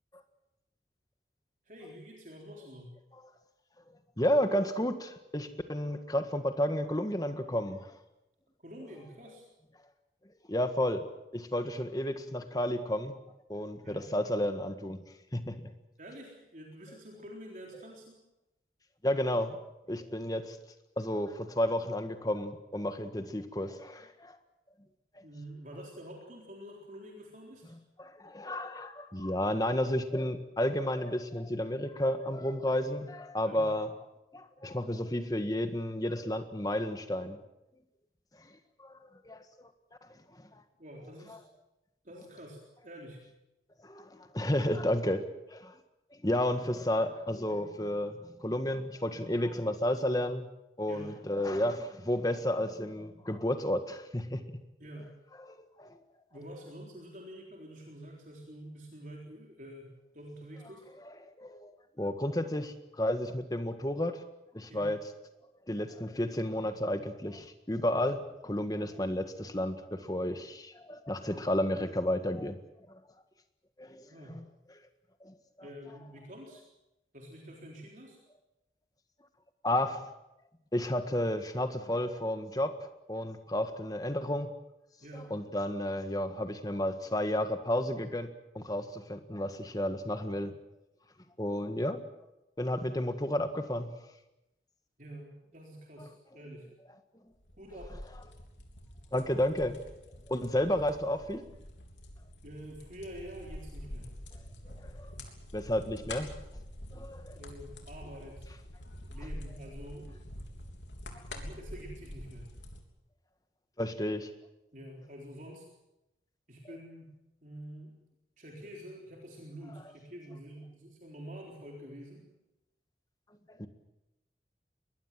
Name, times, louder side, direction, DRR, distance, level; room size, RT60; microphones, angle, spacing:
voice 1, 1.7-2.9 8.6-9.4 13.8-14.1 16.0-18.1 25.2-27.8 33.4-33.7 40.8-41.4 42.0-43.2 50.9-51.1 54.8-55.1 56.3-60.9 64.7-64.9 74.1-74.4 75.6-76.6 77.1-78.2 85.0-85.3 95.0-96.7 97.6-97.9 102.4-104.1 107.3-108.5 109.0-110.1 111.3-112.5 114.7-115.6 116.5-117.1 117.4-118.0 118.4-122.2, equal, 45° right, -1 dB, 3.9 m, -47 dB
voice 2, 4.2-7.9 10.5-11.0 11.3-13.2 13.5-15.0 15.3-15.6 19.0-19.6 19.9-20.6 21.0-24.4 25.2-25.3 28.0-33.9 34.3-37.4 38.8-39.0 39.2-39.5 40.4-40.5 41.3-41.4 43.8-45.2 45.5-45.7 46.1-50.5 50.8-54.4 55.5-56.0 61.1-64.2 64.5-65.0 65.7-72.6 72.9-73.0 73.8-74.4 75.2-75.3 79.6-80.0 80.7-82.8 83.1-84.5 85.3-88.3 88.5-90.5 91.4-92.0 92.6-93.9 96.0-96.1 99.1-99.8 100.3-101.4 104.8-105.1 105.5-106.3 106.9-107.4 111.1-111.2 113.8-114.3 123.5-123.7, left 1 dB, 20° left, 8 dB, 1.6 m, -32 dB
sound 1, 97.4-112.8, left 1 dB, 90° left, 3.5 m, -46 dB
23.0 x 20.0 x 7.6 m, 0.93 s
head